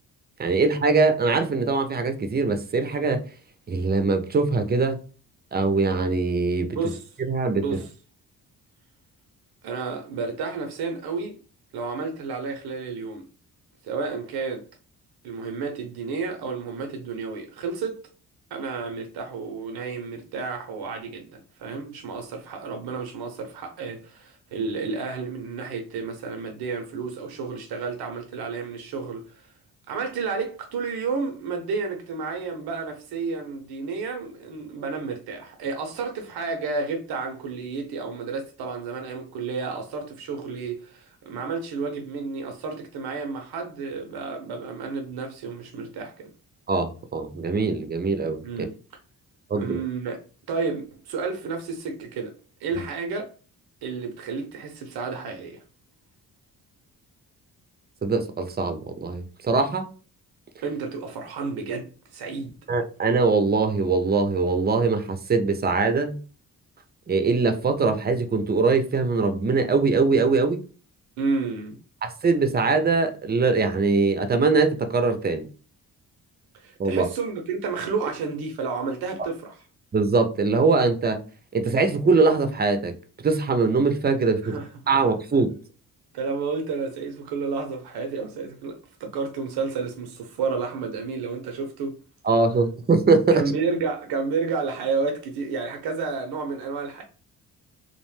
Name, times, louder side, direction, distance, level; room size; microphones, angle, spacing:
voice 1, 0.4-3.2 3.7-5.0 5.5-6.7 7.3-7.6 46.7-48.4 49.5-49.8 58.0-59.8 62.7-66.2 67.1-70.6 72.0-75.5 76.8-77.1 79.9-81.2 81.5-82.9 83.2-84.5 84.9-85.5 92.2-93.4, right 4 dB, 25° right, 0.5 m, -22 dB
voice 2, 6.7-7.1 7.6-7.9 9.6-11.4 11.7-13.2 13.8-14.6 15.2-18.0 18.5-29.5 29.9-46.3 48.4-48.7 49.6-50.2 50.5-52.3 52.6-53.3 53.8-55.6 60.6-62.5 71.2-71.8 76.5-79.6 84.4-85.0 86.1-92.0 93.3-97.0, right 4 dB, 80° right, 0.6 m, -31 dB
2.5 x 2.1 x 3.1 m
supercardioid pair, 60°, 38 cm